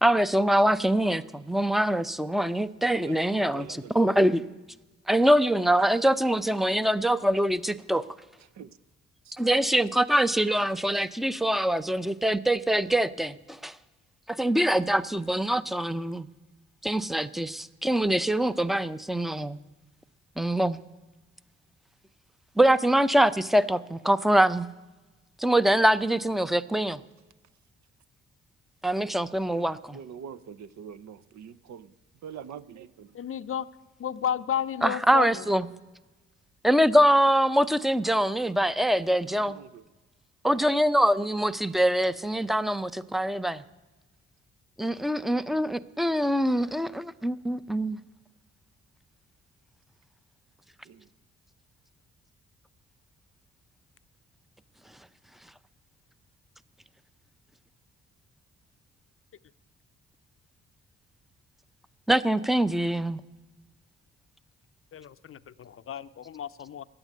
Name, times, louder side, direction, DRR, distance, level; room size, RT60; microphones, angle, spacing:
voice 1, 0.0-4.4 5.1-8.1 9.4-13.7 14.3-16.3 16.8-19.6 20.4-20.8 22.6-24.7 25.4-27.0 28.8-30.0 34.8-35.7 36.6-39.6 40.4-43.6 44.8-48.0 62.1-63.2, right 1 dB, ahead, 15 dB, 0.6 m, -24 dB
voice 2, 2.8-3.9 8.5-8.7 9.3-9.4 26.7-26.9 29.5-31.9 32.2-33.2 39.3-39.8 43.1-43.3 50.9-51.1, right 8 dB, 60° right, 15 dB, 0.6 m, -45 dB
voice 3, 33.1-33.7 34.0-35.4 64.9-66.8, left 9 dB, 45° left, 14 dB, 0.6 m, -32 dB
11.5 x 8.9 x 9.4 m, 1.2 s
hypercardioid pair, 45°, 32 cm